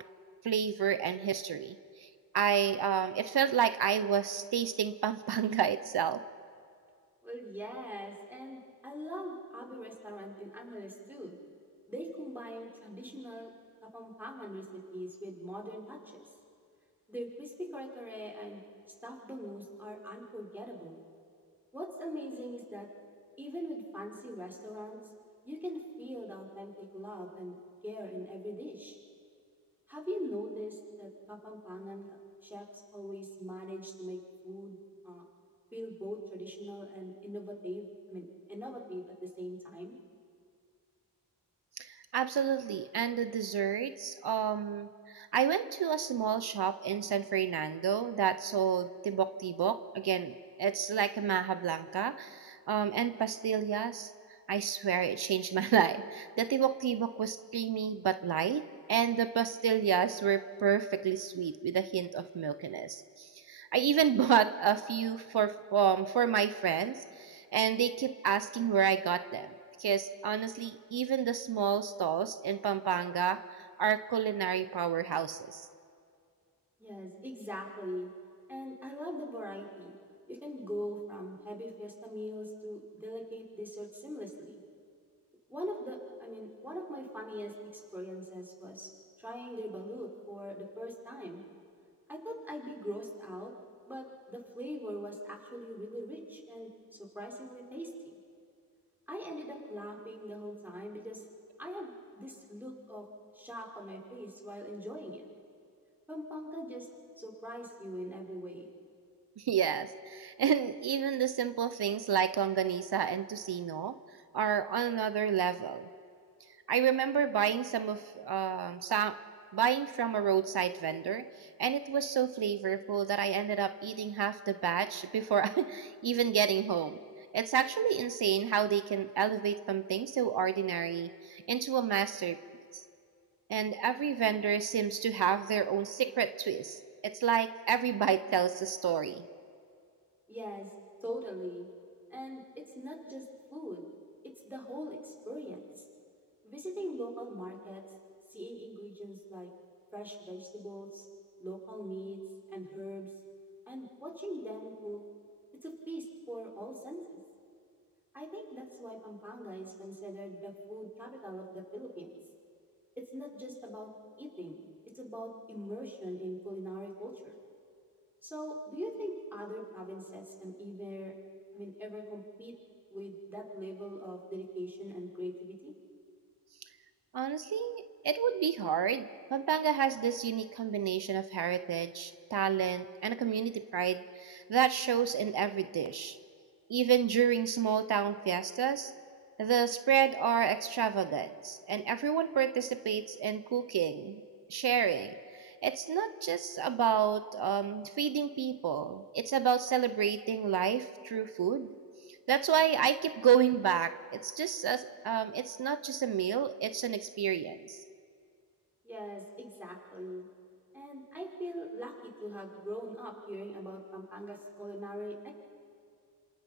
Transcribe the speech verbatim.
flavor, and history. I um, It felt like I was tasting Pampanga itself. Well, yes, and I love Abbey Restaurant in Angeles too. They combine traditional Kapampangan recipes with modern touches. Their crispy kare-kare and stuffed bangus are unforgettable. What's amazing is that even with fancy restaurants, you can feel the authentic love and care in every dish. Have you noticed that Kapampangan chefs always manage to make food uh, feel both traditional and innovative? I mean, innovative at the same time. Absolutely. And the desserts, um, I went to a small shop in San Fernando that sold tibok tibok. Again, it's like a maja blanca, um, and pastillas. I swear it changed my life. The tibok tibok was creamy but light, and the pastillas were perfectly sweet with a hint of milkiness. I even bought a few for um, for my friends, and they keep asking where I got them. Because honestly, even the small stalls in Pampanga are culinary powerhouses. Yes, exactly. And I love the variety. You can go from heavy fiesta meals to delicate desserts seamlessly. One of the, I mean, one of my funniest experiences was trying their balut for the first time. I thought I'd be grossed out, but the flavor was actually really rich and surprisingly tasty. I ended up laughing the whole time because I had this look of shock on my face while enjoying it. Pampanga just surprised you in every way. Yes. And even the simple things like longanisa and tocino are on another level. I remember buying some of um, some buying from a roadside vendor, and it was so flavorful that I ended up eating half the batch before even getting home. It's actually insane how they can elevate something so ordinary into a masterpiece. And every vendor seems to have their own secret twist. It's like every bite tells a story. Yes, totally. And it's not just food, it's the whole experience. Visiting local markets, seeing ingredients like fresh vegetables, local meats, and herbs, and watching them cook, it's a feast for all senses. I think that's why Pampanga is considered the food capital of the Philippines. It's not just about eating, it's about immersion in culinary culture. So, do you think other provinces can ever, I mean, ever compete with that level of dedication and creativity? Honestly, it would be hard. Pampanga has this unique combination of heritage, talent, and a community pride that shows in every dish. Even during small town fiestas, the spread are extravagant, and everyone participates in cooking, sharing. It's not just about um, feeding people, it's about celebrating life through food. That's why I keep going back. It's just a, um, it's not just a meal; it's an experience. Yes, exactly. And I feel lucky to have grown up hearing about Pampanga's culinary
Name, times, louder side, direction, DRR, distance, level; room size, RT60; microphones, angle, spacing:
voice 1, 0.4-2.1 2.3-6.2 41.8-54.1 54.5-58.6 58.9-69.5 69.8-75.7 109.4-113.9 114.3-115.9 116.7-119.2 119.5-127.0 127.3-132.4 132.7-132.8 133.5-139.2 177.1-186.2 186.7-188.9 189.4-194.2 194.5-201.7 202.3-207.8, right 9 dB, 75° right, 13 dB, 0.7 m, -30 dB
voice 2, 7.2-11.4 11.9-13.5 13.9-16.2 17.1-18.6 19.0-21.0 21.7-22.9 23.4-25.1 25.4-27.6 27.8-29.0 29.9-32.1 32.4-32.6 32.9-34.2 34.4-34.8 35.0-35.2 35.7-40.0 76.8-78.1 78.5-80.0 80.3-84.6 85.5-88.9 89.2-91.4 92.1-93.5 93.9-96.7 97.1-98.1 99.1-101.2 101.6-103.0 103.3-105.2 106.1-106.9 107.2-108.7 140.3-140.7 141.0-141.7 142.1-143.8 144.4-145.8 146.4-147.8 148.3-149.5 149.9-151.1 151.4-152.2 152.5-153.1 153.7-155.0 155.6-157.2 158.1-162.1 163.1-163.9 164.2-164.7 164.9-167.4 168.2-171.1 171.5-172.5 172.9-175.7 208.8-210.3 210.7-215.3, equal, 5° right, -2 dB, 5.6 m, -42 dB
27.5 x 27.0 x 5.4 m, 2.3 s
cardioid pair, 50°, 39 cm